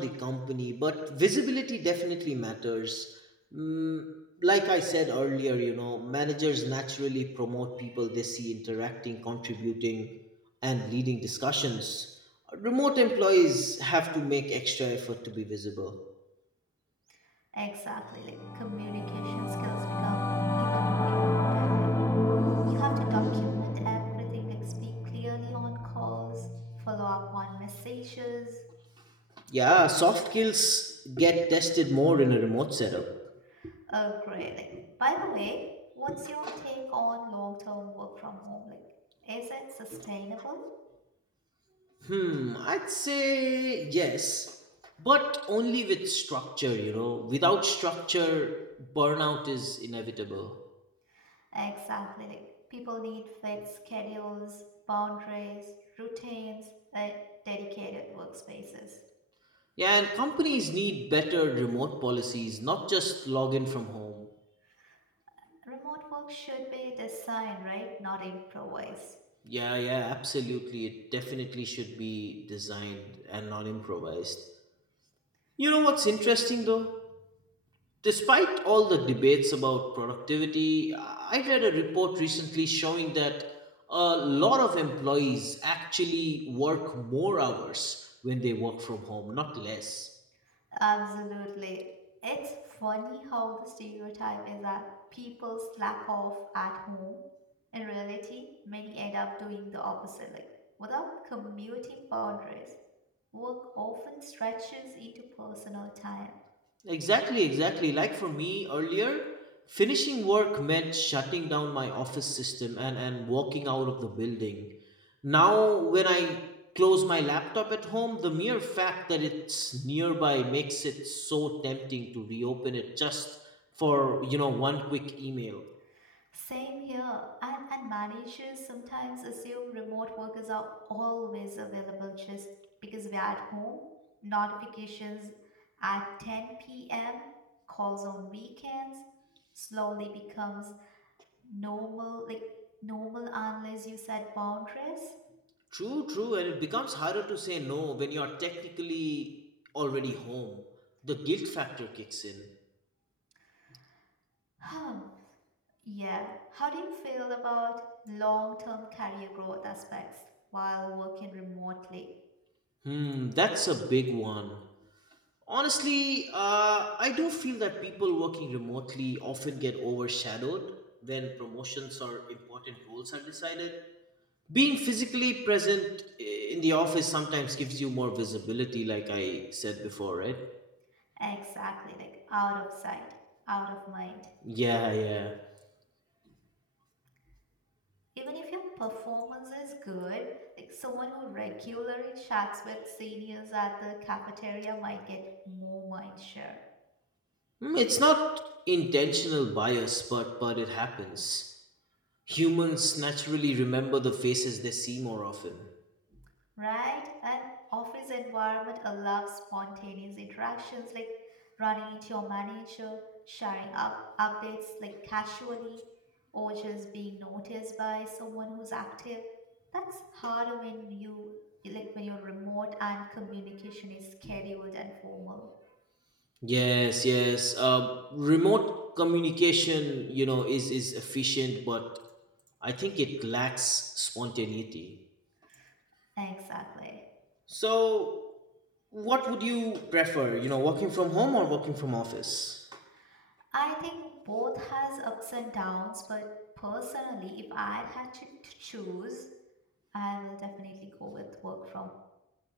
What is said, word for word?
the company, but visibility definitely matters. Mm, like I said earlier, you know, managers naturally promote people they see interacting, contributing, and leading discussions. Remote employees have to make extra effort to be visible. Exactly, like communication skills become even more important. You have to document everything, like speak clearly on calls, follow up on messages. Yeah, soft skills get tested more in a remote setup. Uh, great. Like, by the way, what's your take on long-term work from home? Like, is it sustainable? Hmm, I'd say yes, but only with structure, you know. Without structure, burnout is inevitable. Exactly. Like, people need fixed schedules, boundaries, routines, uh, dedicated workspaces. Yeah, and companies need better remote policies, not just login from home. Remote work should be designed, right? Not improvised. Yeah, yeah, absolutely. It definitely should be designed and not improvised. You know what's interesting though? Despite all the debates about productivity, I read a report recently showing that a lot of employees actually work more hours when they work from home, not less. Absolutely. It's funny how the stereotype is that people slack off at home. In reality, many end up doing the opposite. Like without commuting boundaries, work often stretches into personal time. Exactly, exactly. Like for me earlier, finishing work meant shutting down my office system and, and walking out of the building. Now, when I close my laptop at home, the mere fact that it's nearby makes it so tempting to reopen it just for, you know, one quick email. Same here. And, and managers sometimes assume remote workers are always available just because we're at home. Notifications at ten p m, calls on weekends slowly becomes normal, like normal unless you set boundaries. True, true, and it becomes harder to say no when you are technically already home. The guilt factor kicks in. Hmm. Yeah. How do you feel about long-term career growth aspects while working remotely? Hmm, that's a big one. Honestly, uh, I do feel that people working remotely often get overshadowed when promotions or important roles are decided. Being physically present in the office sometimes gives you more visibility, like I said before, right? Exactly, like out of sight, out of mind. Yeah, yeah. Even if your performance is good, like someone who regularly chats with seniors at the cafeteria might get more mind share. Mm, it's not intentional bias, but but it happens. Humans naturally remember the faces they see more often. Right? An office environment allows spontaneous interactions like running into your manager, sharing up updates like casually, or just being noticed by someone who's active. That's harder when you like when you're remote and communication is scheduled and formal. Yes, yes. Uh, remote communication, you know, is is efficient, but I think it lacks spontaneity. Exactly. So, what would you prefer? You know, working from home or working from office? I think both has ups and downs, but personally, if I had to to choose, I will definitely go with work from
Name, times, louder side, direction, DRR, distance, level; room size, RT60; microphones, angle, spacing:
voice 1, 0.0-3.1 3.5-4.0 4.4-10.1 10.6-12.1 12.5-15.9 29.5-33.1 33.6-33.7 34.7-34.8 36.4-36.6 39.9-40.0 42.0-44.5 45.0-48.5 48.9-50.5 59.8-64.3 69.4-74.4 75.6-76.9 78.0-83.3 83.9-88.0 88.2-90.1 106.8-109.2 109.7-114.7 115.2-116.4 116.7-123.3 123.8-125.6 145.7-149.3 149.7-150.6 151.0-152.5 162.8-164.6 165.5-170.7 171.0-173.7 174.5-175.9 176.2-180.3 184.4-185.3 197.6-198.2 198.7-201.4 202.3-205.7 224.2-224.3 226.4-228.7 229.0-231.8 232.6-234.9 237.5-238.1 238.9-242.8, right 1 dB, 20° right, 4 dB, 2.6 m, -29 dB
voice 2, 17.5-20.3 20.6-21.9 22.7-26.4 26.9-28.6 33.5-34.7 35.0-35.6 35.9-38.8 39.2-40.6 51.1-52.4 52.7-54.6 54.9-55.6 56.0-56.6 56.9-57.1 57.4-58.9 64.8-65.0 65.6-69.0 90.7-91.8 92.2-94.8 95.1-97.2 97.7-100.4 100.8-102.7 103.3-106.3 126.0-132.4 132.9-133.8 134.2-135.3 135.8-137.2 137.7-138.9 139.6-141.0 141.4-142.4 142.8-145.0 154.6-155.1 155.9-157.7 158.0-160.1 160.5-162.0 181.2-183.1 183.5-184.2 188.2-190.3 190.7-195.2 195.5-196.6 206.6-211.0 211.6-213.0 213.3-215.8 216.3-219.2 219.7-219.9 220.1-221.3 221.6-225.5 235.6-235.7 236.2-237.0 243.0-243.2 243.5-246.3 246.6-249.2 249.9-251.9, right 1 dB, 85° right, 4 dB, 5.8 m, -36 dB
Singing / Musical instrument, 18.2-27.9, left 1 dB, 15° left, 0.9 m, -30 dB
24.0 x 21.0 x 9.2 m, 0.93 s
head